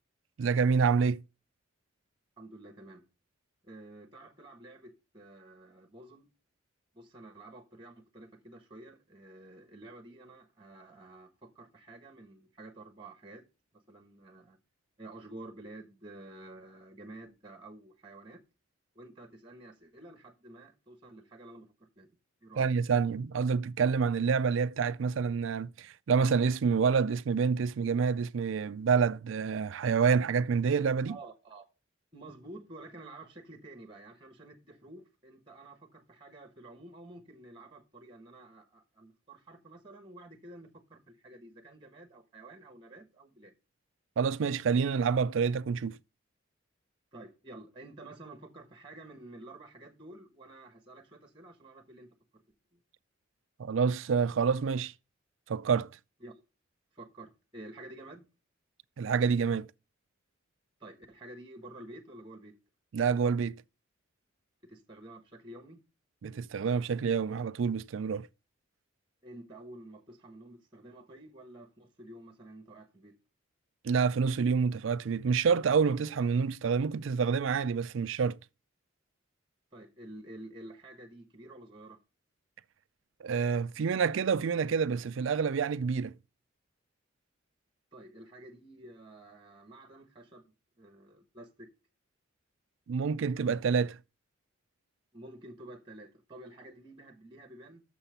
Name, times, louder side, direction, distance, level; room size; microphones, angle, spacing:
voice 1, 0.4-1.2 22.6-31.2 44.2-46.0 53.6-54.9 55.5-55.9 59.0-59.7 62.9-63.5 66.2-68.3 73.8-78.4 83.2-86.1 92.9-94.0, right 5 dB, 75° right, 0.4 m, -28 dB
voice 2, 2.4-3.1 3.6-6.3 6.9-13.5 13.7-14.6 15.0-18.4 18.9-22.1 22.4-22.7 31.1-31.7 32.1-43.5 47.1-52.2 52.7-52.8 56.2-56.3 56.9-58.3 60.8-62.5 64.6-65.8 69.2-73.1 79.7-82.0 87.9-91.7 95.1-97.8, right 2 dB, 25° right, 1.3 m, -50 dB
6.8 x 5.7 x 6.8 m
head